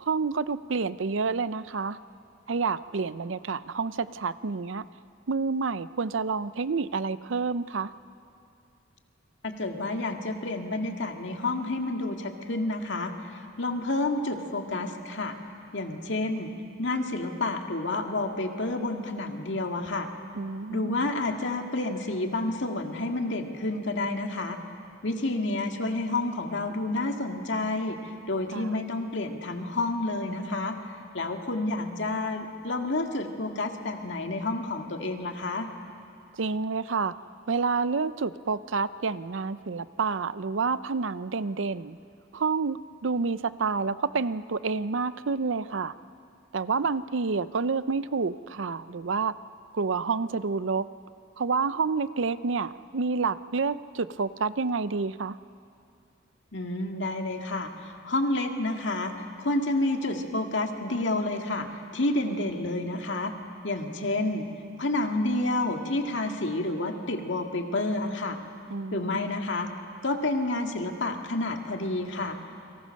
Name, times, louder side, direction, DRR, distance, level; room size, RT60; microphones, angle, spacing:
voice 1, 0.0-2.0 2.5-4.9 5.3-7.9 20.3-21.1 28.5-28.7 36.4-37.2 37.5-42.0 42.3-45.9 46.5-49.4 49.7-50.9 51.4-55.4 68.7-69.3, right 4 dB, 85° right, 15 dB, 0.6 m, -29 dB
voice 2, 9.4-15.3 15.7-16.5 16.8-20.1 20.7-24.6 25.0-28.0 28.3-30.8 31.1-35.7 56.5-59.1 59.4-61.7 61.9-63.3 63.6-64.5 64.8-68.4 68.9-69.7 70.0-72.4, left 2 dB, 70° left, 4 dB, 2.0 m, -29 dB
29.5 x 23.0 x 6.5 m, 2.5 s
head